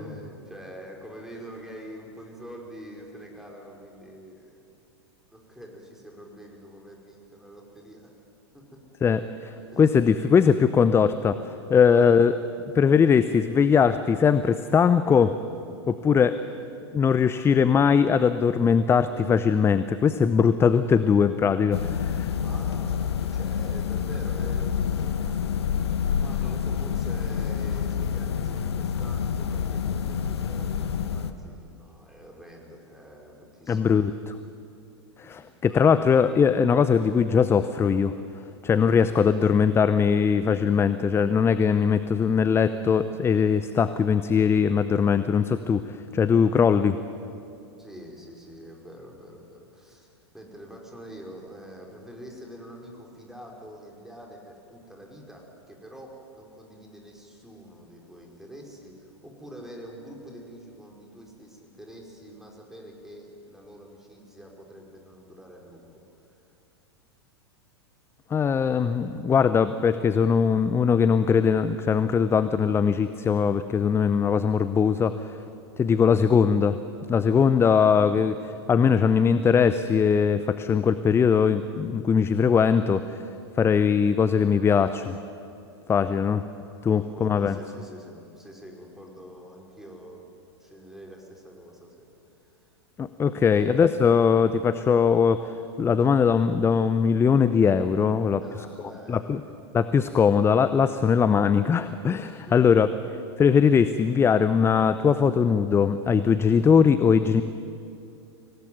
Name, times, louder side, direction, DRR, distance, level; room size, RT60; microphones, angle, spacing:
voice 1, 0.0-4.8 5.3-8.1 8.5-8.8 9.7-9.9 11.8-12.2 16.4-16.6 22.3-25.8 26.1-34.2 35.2-36.2 39.2-39.5 47.8-66.4 75.9-76.2 86.9-90.2 90.6-92.1 92.4-92.5 93.4-93.8 98.4-99.3 102.4-102.7, equal, 5° right, 0 dB, 5.0 m, -45 dB
voice 2, 9.0-11.4 11.7-12.3 12.7-15.3 15.9-16.4 16.9-22.3 33.7-34.3 35.2-38.1 38.6-47.0 68.3-75.3 75.8-76.8 77.1-83.2 83.6-85.2 85.9-86.4 86.8-87.6 93.0-98.4 99.1-99.4 99.7-102.9 103.4-107.4, left 6 dB, 15° left, 12 dB, 0.7 m, -21 dB
sound 1, 21.7-31.3, left 7 dB, 70° left, 1.5 m, -28 dB
25.5 x 18.0 x 9.4 m, 2.7 s
figure-of-eight pair, 95°, 14 cm